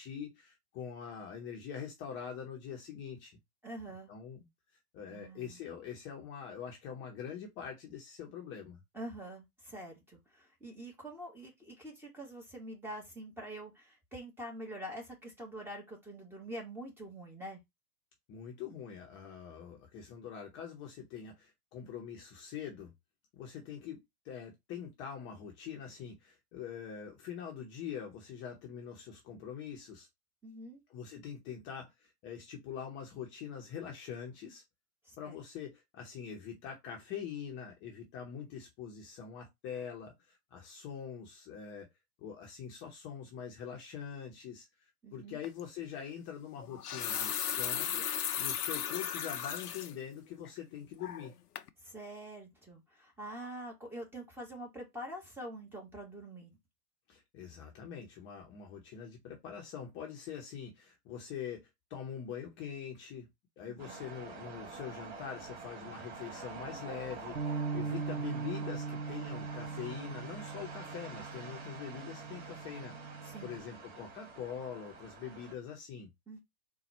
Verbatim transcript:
com a energia restaurada no dia seguinte. Aham. Então, eh, Ah. esse é esse é uma eu acho que é uma grande parte desse seu problema. Aham, certo. E e como e e que dicas você me dá, assim, para eu tentar melhorar? Essa questão do horário que eu tô indo dormir é muito ruim, né? Muito ruim a a a questão do horário. Caso você tenha compromisso cedo, você tem que, eh, tentar uma rotina, assim, eh, final do dia você já terminou seus compromissos, Uhum. você tem que tentar, eh, estipular umas rotinas relaxantes para Certo. você, assim, evitar cafeína, evitar muita exposição à tela, a sons, eh, o assim, só sons mais relaxantes, porque Uhum. aí você já entra numa rotina de descanso e o seu corpo já vai entendendo que você tem que dormir. Certo. Ah, co eu tenho que fazer uma preparação então para dormir. Exatamente, uma uma rotina de preparação. Pode ser assim, você toma um banho quente, aí você no no seu jantar você faz uma refeição mais leve, evita bebidas que tenham cafeína, não só o café, mas tem muitas bebidas que têm cafeína, por Sim. exemplo, Coca-Cola, outras bebidas assim. Hum.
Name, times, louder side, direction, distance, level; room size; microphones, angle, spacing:
voice 1, 0.0-3.4 4.1-4.5 4.9-8.8 18.3-22.9 23.3-30.1 30.9-34.6 35.2-41.9 42.2-48.1 48.4-51.3 57.1-63.3 63.6-73.0 73.4-76.1, left 8 dB, 25° left, 0.8 m, -44 dB
voice 2, 3.6-4.1 5.1-5.6 8.9-17.6 30.4-30.8 35.0-35.4 45.0-45.4 51.8-56.5 63.7-64.0 73.2-73.5 76.3-76.4, right 1 dB, 5° right, 1.1 m, -45 dB
sound 1, 45.4-45.6 46.6-49.9 50.4-50.5 51.0-51.3 51.6-51.7, left 9 dB, 85° left, 0.6 m, -35 dB
sound 2, 63.8-75.5, right 4 dB, 45° right, 2.2 m, -47 dB
Bass guitar, 67.4-73.6, right 4 dB, 85° right, 0.7 m, -40 dB
4.1 x 2.3 x 4.1 m
hypercardioid pair, 115°, 45 cm